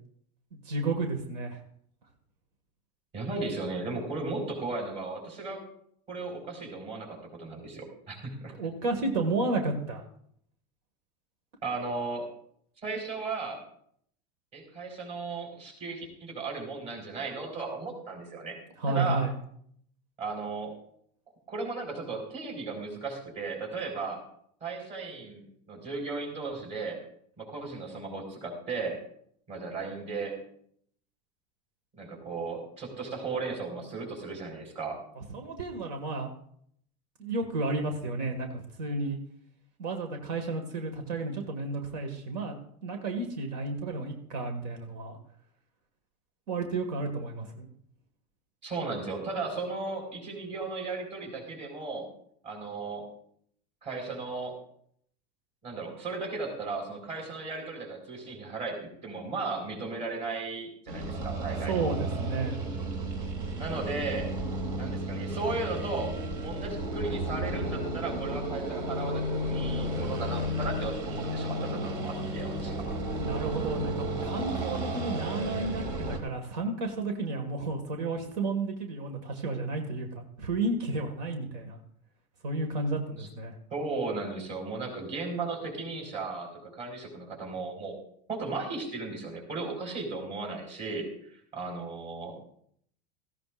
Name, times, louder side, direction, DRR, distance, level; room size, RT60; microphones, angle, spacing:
voice 1, 0.5-1.6 8.6-10.0 18.8-19.3 35.2-36.3 37.2-39.2 39.8-42.6 42.8-45.2 46.5-47.7 61.7-62.6 73.2-81.8 82.4-83.5, right 3 dB, 90° right, 4 dB, 2.0 m, -32 dB
voice 2, 3.1-5.6 6.1-8.5 11.6-12.3 12.8-13.6 14.5-18.6 18.9-19.2 20.2-20.7 21.5-24.2 24.6-27.0 27.4-29.0 29.5-30.4 31.9-35.0 48.6-52.1 52.4-53.0 53.8-54.5 55.6-61.8 63.6-64.3 64.8-66.2 66.4-72.8 83.2-83.3 83.7-87.9 88.3-92.4, right 3 dB, 35° right, 1 dB, 4.8 m, -36 dB
sound 1, 60.9-76.2, right 1 dB, 75° right, 2.9 m, -33 dB
17.0 x 15.5 x 2.6 m, 0.66 s
supercardioid pair, 165°, 21 cm